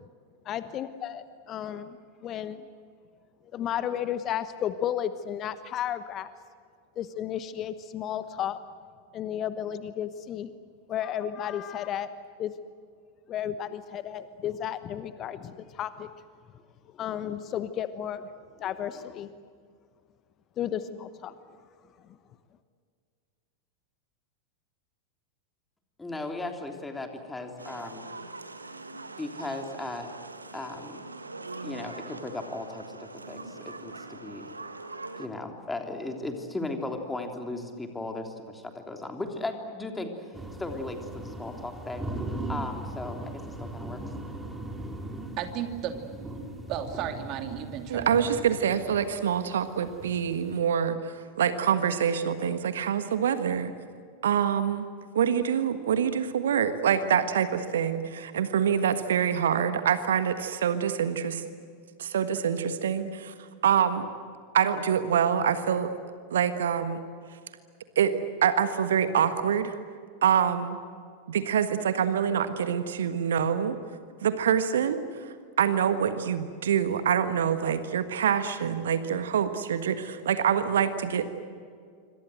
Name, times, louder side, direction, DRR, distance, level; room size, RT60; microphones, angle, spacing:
voice 1, 0.4-2.7 3.5-6.3 7.0-8.6 9.1-10.5 10.9-12.1 12.4-12.5 13.3-16.1 16.5-16.6 16.9-18.3 18.6-19.3 20.6-21.4 22.0-22.2, left 10 dB, 30° left, 13 dB, 1.1 m, -33 dB
voice 2, 26.0-28.1 29.2-30.1 30.5-31.1 31.6-34.5 35.2-42.0 42.5-44.0, left 2 dB, 10° left, 4 dB, 3.3 m, -36 dB
sound 1, 27.6-35.3, right 3 dB, 80° right, 1.6 m, -42 dB
sound 2, 40.3-50.6, right 2 dB, 10° right, 3.7 m, -39 dB
voice 3, 45.4-46.2 46.7-48.3, right 9 dB, 40° right, 6 dB, 2.8 m, -34 dB
voice 4, 47.9-53.7 54.2-54.9 55.1-61.4 62.0-63.3 63.6-64.1 64.5-65.9 66.3-67.0 67.9-69.8 70.2-70.8 71.3-73.8 74.2-81.4, right 8 dB, 60° right, 10 dB, 1.5 m, -26 dB
27.0 x 25.0 x 7.9 m, 2.2 s
figure-of-eight pair, 90°, 0 cm